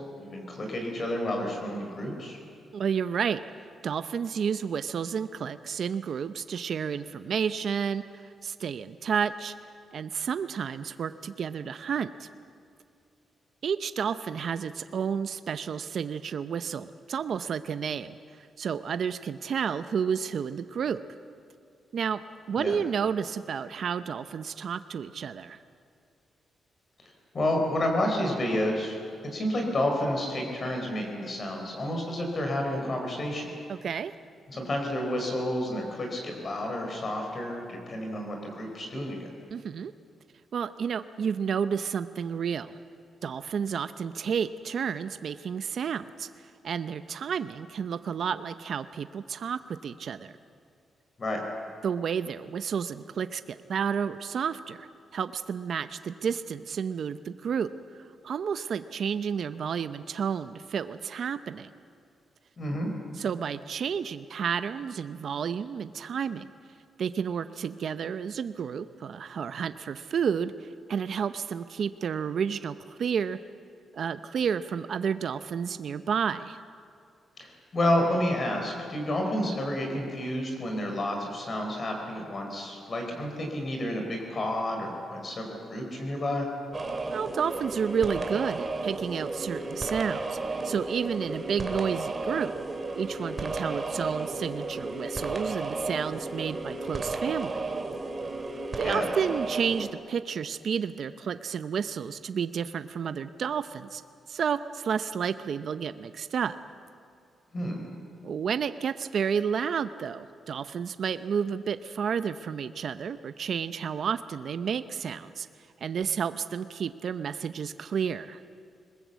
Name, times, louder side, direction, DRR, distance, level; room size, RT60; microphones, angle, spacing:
voice 1, 0.2-2.4 22.6-22.8 27.3-29.0 29.3-33.5 34.5-39.3 51.2-51.4 62.6-62.9 77.4-86.5 98.8-99.1 107.5-107.9, left 1 dB, 40° left, 2 dB, 4.5 m, -30 dB
voice 2, 2.7-3.4 3.8-9.5 9.9-12.3 13.6-21.0 21.9-22.2 22.5-25.6 33.7-34.1 39.5-39.9 40.5-42.7 43.2-50.4 51.8-61.7 63.2-66.5 67.0-73.4 73.9-76.6 87.1-90.4 90.6-92.5 92.9-97.7 98.8-104.0 104.3-106.6 108.2-115.5 115.8-118.4, right 7 dB, 60° right, 11 dB, 0.6 m, -31 dB
sound 1, 86.7-99.9, right 3 dB, 30° right, 2.4 m, -33 dB
21.5 x 20.5 x 8.2 m, 2.3 s
cardioid pair, 115°, 0 cm